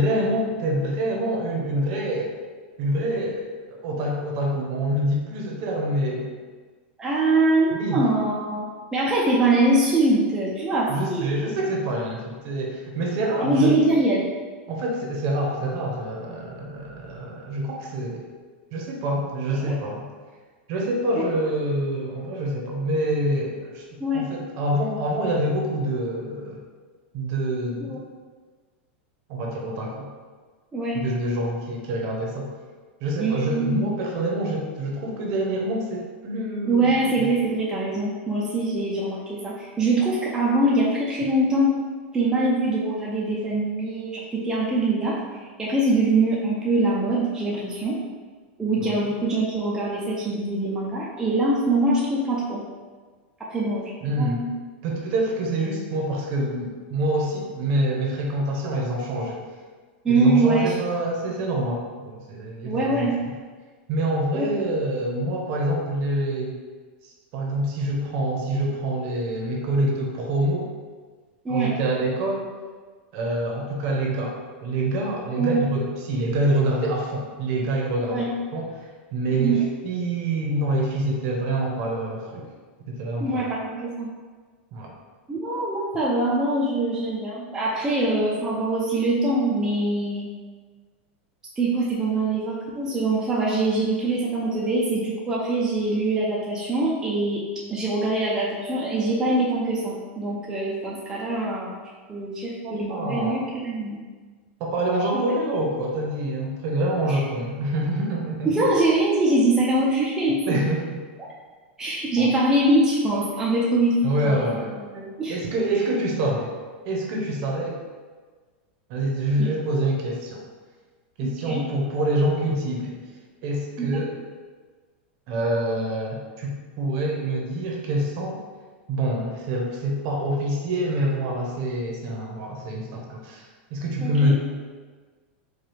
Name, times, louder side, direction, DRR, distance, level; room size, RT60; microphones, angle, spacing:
voice 1, 0.0-2.4 2.8-6.3 7.7-8.0 10.9-13.8 14.7-18.2 18.7-20.1 20.7-23.8 24.1-26.6 27.1-28.0 29.3-30.1 30.9-32.5 33.0-37.3 48.8-49.0 54.0-54.4 54.8-59.4 60.1-63.1 63.9-66.5 67.0-70.7 71.5-72.4 73.1-78.3 78.5-82.4 82.9-83.4 84.7-84.9 102.6-103.5 104.6-108.6 110.5-111.0 112.2-112.3 114.0-114.7 115.3-116.6 116.9-117.8 118.9-120.4 121.2-123.0 123.4-124.2 125.3-128.4 128.9-134.3, right 1 dB, 40° right, -1 dB, 0.8 m, -26 dB
voice 2, 7.0-8.7 8.9-11.3 13.4-14.3 19.6-19.8 21.2-21.3 24.0-24.3 27.8-28.0 30.7-31.0 33.2-33.9 36.6-41.8 42.1-45.2 45.6-48.0 48.6-52.6 53.4-54.5 60.0-60.7 62.6-63.1 64.3-64.5 71.4-71.8 75.4-75.6 78.0-78.3 79.4-79.7 83.2-84.1 85.3-90.3 91.6-97.4 97.7-101.8 102.1-104.0 105.1-105.3 107.1-107.2 108.5-110.4 111.8-114.0 114.2-114.4 114.7-115.4 119.4-119.5 121.2-121.6 123.8-124.0 134.0-134.3, right 2 dB, 10° right, -6 dB, 0.4 m, -23 dB
4.6 x 2.3 x 3.2 m, 1.4 s
supercardioid pair, 155°, 6 cm